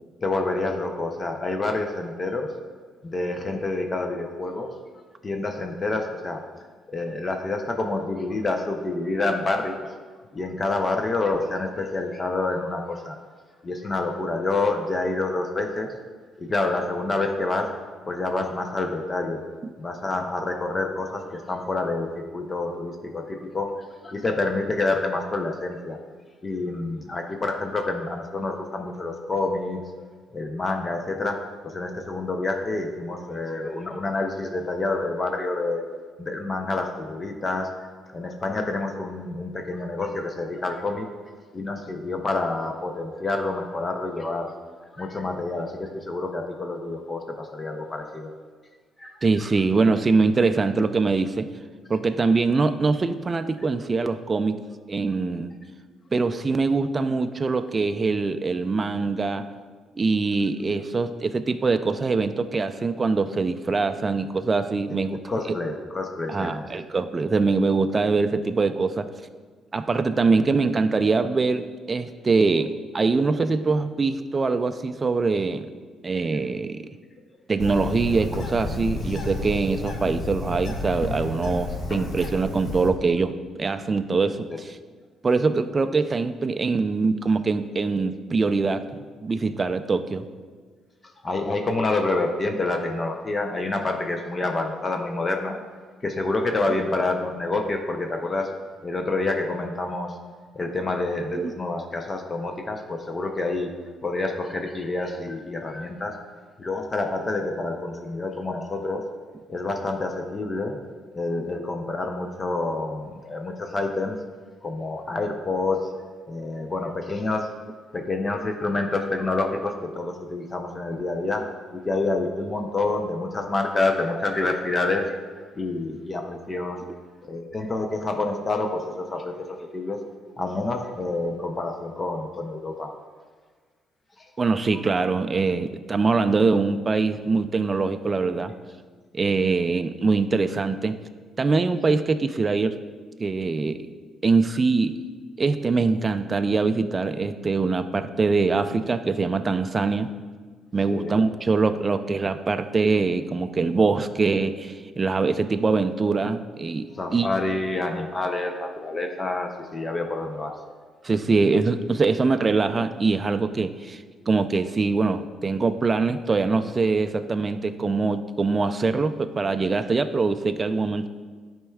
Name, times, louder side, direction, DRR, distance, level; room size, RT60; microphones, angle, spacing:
voice 1, 0.2-2.5 3.0-4.7 5.2-6.4 6.9-9.9 10.3-13.2 13.6-15.9 16.4-17.7 18.1-19.4 19.8-26.0 26.4-30.1 30.3-35.8 36.2-37.7 38.1-41.1 41.5-44.5 44.9-48.3 49.0-49.2 65.3-66.7 91.0-95.6 96.0-98.5 98.8-100.2 100.5-103.7 104.0-106.1 106.6-109.0 109.5-110.8 111.1-114.2 114.6-115.9 116.3-117.5 117.9-126.8 127.2-130.0 130.4-132.9 134.2-134.3 150.9-151.1 156.9-160.5, left 2 dB, 30° left, 3 dB, 0.6 m, -28 dB
voice 2, 49.2-51.5 51.9-55.5 56.1-59.5 60.0-65.2 65.5-65.6 66.3-69.1 69.7-75.7 76.0-76.8 77.5-84.8 85.2-88.9 89.2-90.3 101.3-101.5 134.4-138.5 139.1-141.0 141.4-142.8 143.2-143.9 144.2-145.0 145.4-150.1 150.7-157.3 161.0-171.1, right 4 dB, 30° right, 10 dB, 0.4 m, -23 dB
Bird, 77.6-82.9, left 2 dB, 60° left, 1.1 m, -31 dB
11.0 x 4.4 x 2.3 m, 1.5 s
cardioid pair, 110°, 0 cm